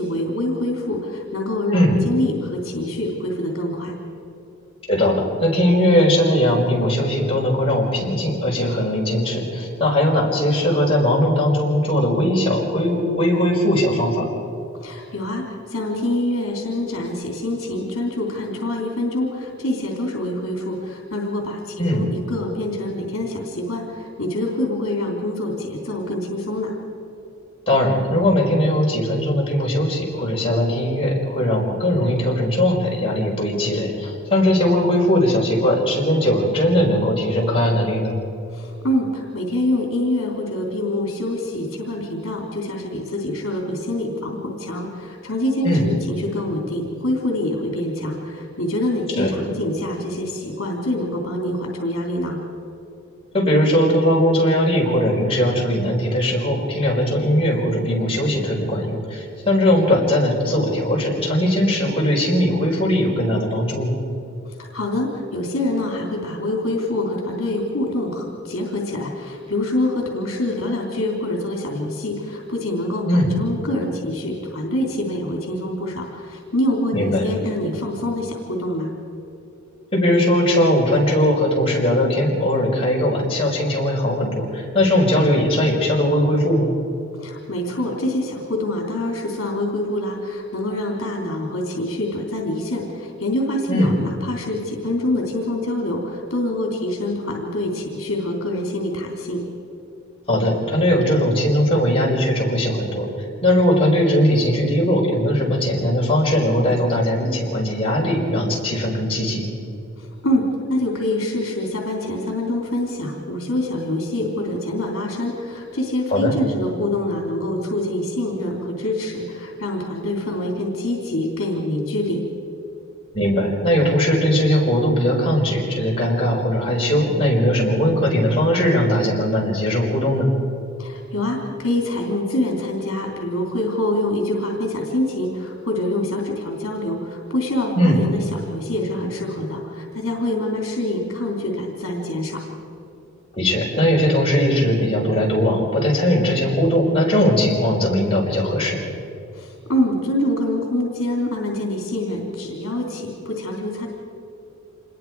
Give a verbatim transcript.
微微恢复，能够让嗯，精力和情绪恢复得更快。学到了。那听音乐像这样并不休息都能够让我平静，而且很容易坚持。那还有哪些适合在忙碌当中做的微小恢微恢复小方法？有啊，像听音乐、伸展、写心情、专注看窗外一分钟，这些都是微恢复。那如果把其中嗯，一个变成每天的小习惯，你觉得会不会让工作节奏更轻松呢？当然，如果每天能有几分钟的闭目休息，或者下班听音乐，会让我更容易调整状态，压力也不易积累。像这些微恢复的小习惯，时间久了真的能够提升抗压能力呢？嗯，每天用音乐或者闭目休息切换频道，就像是给自己设了个心理防火墙。长期坚持，嗯，情绪更稳定，恢复力也会变强。你觉得哪些是。场景下这些习惯最能够帮你缓冲压力呢？就比如说突发工作压力或者临时要处理难题的时候，听两分钟音乐或者闭目休息特别管用。像这种短暂的自我调整，长期坚持会对心理恢复力有更大的帮助吗？好的，有些人呢还会把微恢复和团队互动和结合起来，比如说和同事聊两句，或者做个小游戏，不仅能够缓嗯，冲个人情绪，团队气氛也会轻松不少。你有过哪明白。些让你放松的小互动吗？就比如说吃完午饭之后和同事聊聊天，偶尔开一个玩笑，心情会好很多。那这种交流也算有效的微恢复吗？没错，这些小互动啊，当然是算微恢复啦，能够让大脑和情绪短暂离线。研究发现呢，嗯，哪怕是几分钟的轻松交流，都能够提升团队情绪和个人心理弹性。好的，团队有这种轻松氛围，压力确实会小很多。那如果团队整体情绪低落，有没有什么简单的方式能够带动大家一起缓解压力，让气氛更积极？嗯，那就可以试试下班前三分钟分享、午休小游戏或者简短拉伸，这些好的。非正式的互动呢，能够促进信任和支持，让团队氛围更积极、更有凝聚力。明白。那有同事对这些活动比较抗拒，觉得尴尬或者害羞，那有没有什么温和点的方式让大家慢慢的接受互动呢？有啊，可以采用自愿参加，比如会后用一句话分享心情，或者用小纸条交流，不需要发言嗯，的小游戏也是很适合的，大家会慢慢适应，抗拒感自然减少。的确。那有些同事一直比较独来独往，不太参与这些互动，那这种情况怎么引导比较合适？嗯，尊重个人空间，慢慢建立信任，只邀请不强求参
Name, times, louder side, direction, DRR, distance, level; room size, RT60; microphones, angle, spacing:
voice 1, 0.0-3.9 14.8-26.7 38.5-52.4 64.5-73.0 73.4-78.9 87.2-99.4 110.0-122.2 130.8-142.4 149.3-153.9, left 1 dB, 70° left, 0 dB, 3.3 m, -25 dB
voice 2, 4.9-14.3 21.8-22.0 27.7-38.2 45.6-45.9 49.2-49.3 53.3-64.0 73.0-73.3 76.9-77.3 79.9-86.7 93.7-94.0 100.3-103.1 103.4-109.5 116.1-116.3 123.1-130.3 137.7-138.0 143.3-148.8, left 1 dB, 30° left, -3 dB, 4.9 m, -19 dB
27.0 x 21.0 x 4.8 m, 2.8 s
head